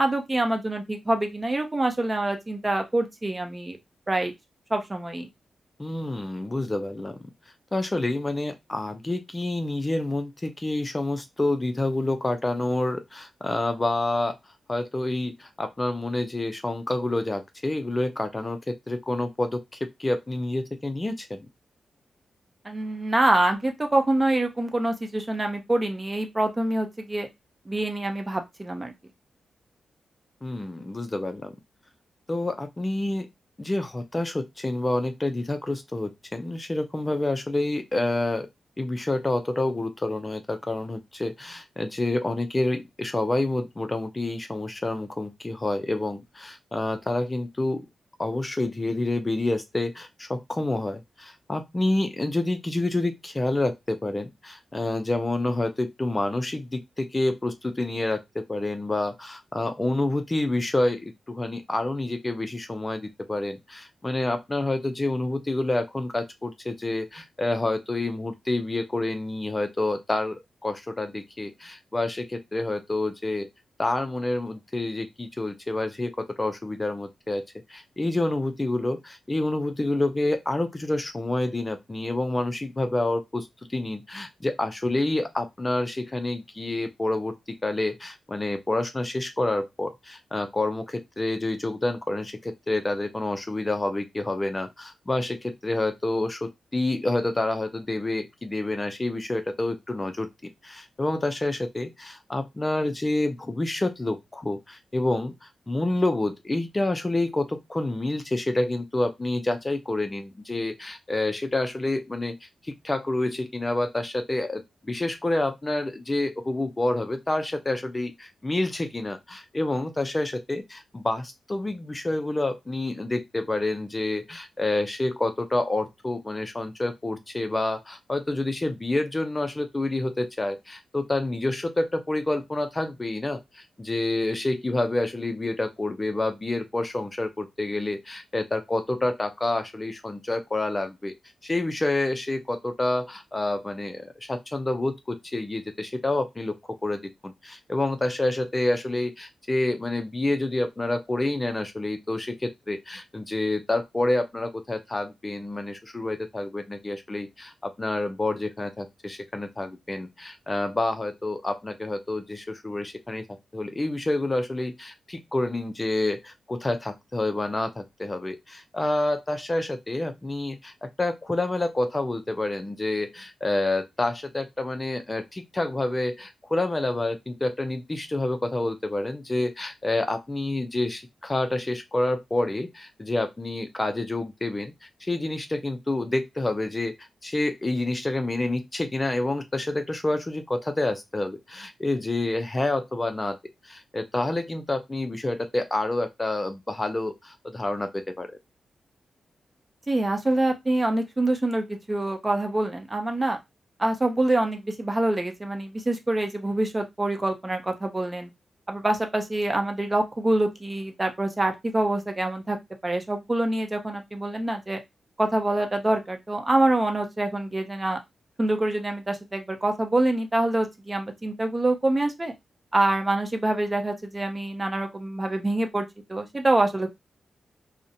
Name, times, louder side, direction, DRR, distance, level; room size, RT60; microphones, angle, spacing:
voice 1, 0.0-3.8 4.1-4.3 4.7-5.3 22.6-27.3 27.7-28.9 199.9-203.4 203.8-208.3 208.7-212.6 212.8-214.8 215.2-218.0 218.4-222.3 222.7-226.9, right 1 dB, 30° right, 5 dB, 0.7 m, -25 dB
voice 2, 5.8-7.2 7.7-14.4 14.7-19.6 20.0-21.5 30.4-31.5 32.3-33.3 33.6-38.5 38.8-47.8 48.2-73.5 73.8-77.4 77.7-83.5 83.7-100.3 100.6-141.1 141.4-146.5 146.8-163.3 163.5-184.7 185.0-193.4 193.6-198.4, left 2 dB, 30° left, 7 dB, 0.4 m, -28 dB
2.4 x 2.1 x 2.7 m, 0.19 s
supercardioid pair, 45°, 0 cm